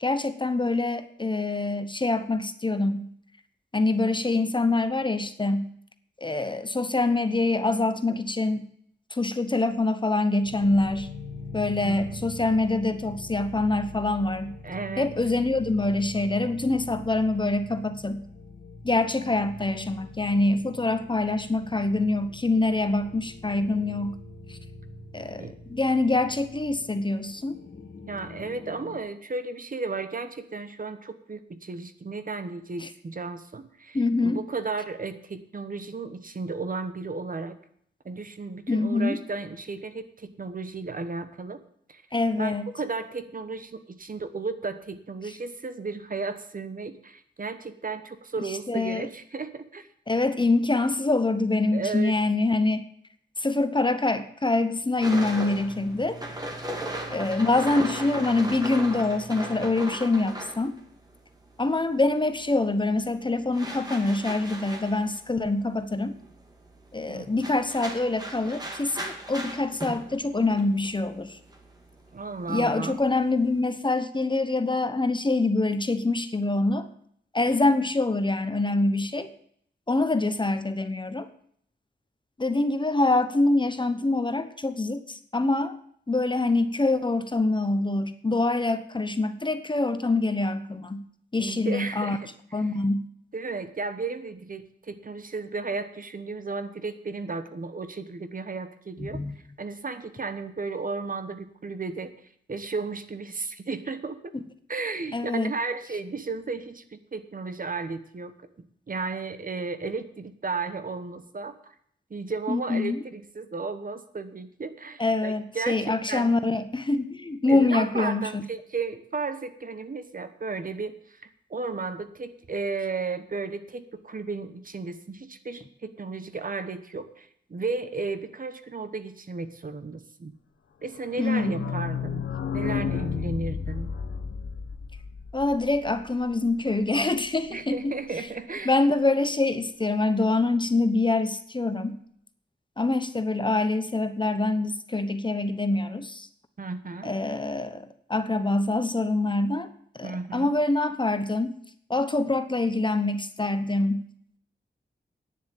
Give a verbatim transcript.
Gerçekten böyle e, şey yapmak istiyordum. Hani böyle şey insanlar var ya işte e, sosyal medyayı azaltmak için tuşlu telefona falan geçenler, böyle sosyal medya detoksu yapanlar falan var. Hep Evet. özeniyordum böyle şeylere. Bütün hesaplarımı böyle kapatıp gerçek hayatta yaşamak. Yani fotoğraf paylaşma kaygın yok. Kim nereye bakmış kaygın yok. E, Yani gerçekliği hissediyorsun. Ya evet ama şöyle bir şey de var. Gerçekten şu an çok büyük bir çelişki. Neden diyeceksin Cansu? Hı hı. Bu kadar e, teknolojinin içinde olan biri olarak e, düşün, Hı bütün hı. uğraştığın şeyler hep teknolojiyle alakalı. Yani bu Evet. kadar teknolojinin içinde olup da teknolojisiz bir hayat sürmek gerçekten çok zor olsa İşte gerek. evet, imkansız olurdu benim için Evet. yani hani sıfır para kay- kaygısına inmem gerekirdi. Ee, bazen düşünüyorum hani bir gün de olsa mesela öyle bir şey mi yapsam? Ama benim hep şey olur böyle, mesela telefonum kapanır, şarjı biter ya da ben sıkılırım kapatırım. Ee, birkaç saat öyle kalır. Kesin o birkaç saatte çok önemli bir şey olur. Allah Ya çok Allah. önemli bir mesaj gelir ya da hani şey gibi böyle çekmiş gibi onu. Elzem bir şey olur yani, önemli bir şey. Ona da cesaret edemiyorum. Dediğin gibi hayatımın yaşantım olarak çok zıt ama böyle hani köy ortamı olur, doğayla karışmak, direkt köy ortamı geliyor aklıma. Yeşillik, ağaç, orman. Değil mi? Ya benim de direkt teknolojisiz bir hayat düşündüğüm zaman direkt benim de aklıma o şekilde bir hayat geliyor. Hani sanki kendimi böyle ormanda bir kulübede yaşıyormuş gibi hissediyorum. Yani Evet. her şey düşünse hiçbir teknoloji aleti yok. Yani e, elektrik dahi olmasa diyeceğim Hı ama hı. elektriksiz de olmaz tabii ki. Ya Evet, şey gerçekten akşamları e, mum ne yapardım yakıyormuşuz. peki? Farz et ki hani mesela böyle bir ormanda tek e, böyle tek bir kulübenin içindesin. Hiçbir teknolojik alet yok ve e, birkaç gün orada geçirmek zorundasın. Mesela neler Hmm. yapardın? Nelerle ilgilenirdin? Valla direkt aklıma bizim köy geldi. Ben de böyle şey istiyorum. Hani doğanın içinde bir yer istiyorum. Ama işte böyle ailevi sebeplerden biz köydeki eve gidemiyoruz. Hı hı, Ee, Akrabasal sorunlardan. Ee, hı hı. Ama böyle ne yapardım? Valla toprakla ilgilenmek isterdim.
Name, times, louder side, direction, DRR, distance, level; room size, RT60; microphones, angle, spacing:
voice 1, 0.0-3.1 3.7-5.7 6.2-8.7 9.1-11.1 11.5-14.6 15.0-18.2 18.8-24.2 24.5-24.6 25.1-27.6 32.8-32.9 33.9-34.4 38.7-39.2 42.1-42.7 48.7-49.1 50.1-52.8 53.4-56.2 57.1-60.8 61.6-66.2 66.9-71.4 72.5-76.9 77.3-79.3 79.9-81.3 82.4-85.8 86.1-91.0 91.3-92.2 92.5-93.1 99.0-99.4 105.1-105.5 112.5-113.0 115.0-118.5 131.2-131.7 135.3-138.2 138.6-142.0 142.8-146.3 147.0-149.7 149.9-151.5 151.9-154.1, left 2 dB, 25° left, 11 dB, 0.9 m, -25 dB
sound 1, 10.4-29.0, left 2 dB, 65° left, 2.1 m, -43 dB
voice 2, 11.8-12.2 14.6-15.1 25.4-25.6 28.1-37.5 38.0-41.6 41.9-42.0 42.4-49.9 51.7-52.1 56.7-57.3 67.1-67.5 72.1-73.0 91.4-92.3 93.3-99.2 99.6-102.1 102.5-104.3 104.7-108.3 108.9-111.6 112.1-116.4 117.4-130.3 130.8-132.2 132.5-133.9 137.5-138.7 146.6-147.1 150.0-150.5, right 4 dB, 45° right, 10 dB, 1.1 m, -34 dB
sound 2, 55.0-61.7 62.0-73.6, right 1 dB, 20° right, 2.4 m, -38 dB
sound 3, 131.0-136.5 136.8-136.9 137.1-137.2 137.5-137.6, left 7 dB, 80° left, 1.0 m, -32 dB
9.6 x 7.2 x 9.0 m, 0.66 s
cardioid pair, 75°, 19 cm